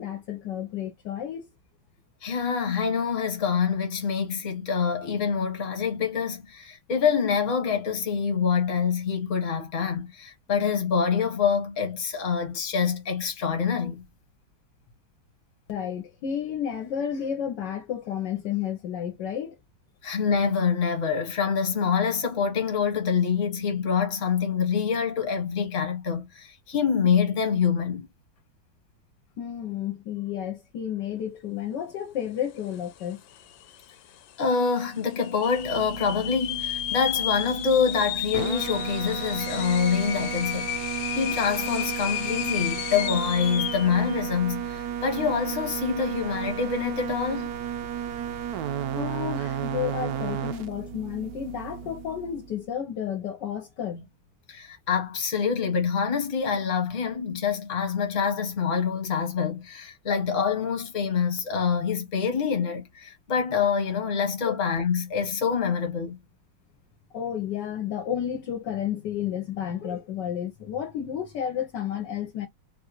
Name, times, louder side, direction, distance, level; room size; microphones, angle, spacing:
voice 1, 0.0-1.5 15.7-19.6 29.4-33.2 48.9-54.1 64.5-64.6 67.1-72.5, left 9 dB, 70° left, 1.3 m, -31 dB
voice 2, 2.2-14.0 20.0-28.1 34.4-47.5 54.5-66.2, left 6 dB, 45° left, 1.4 m, -26 dB
sound 1, 33.0-33.1 33.3-33.9 34.4-34.5 35.2-44.0, left 12 dB, 90° left, 1.3 m, -32 dB
sound 2, 35.4-52.6, right 9 dB, 70° right, 0.9 m, -34 dB
3.6 x 2.4 x 2.9 m
omnidirectional pair, 2.0 m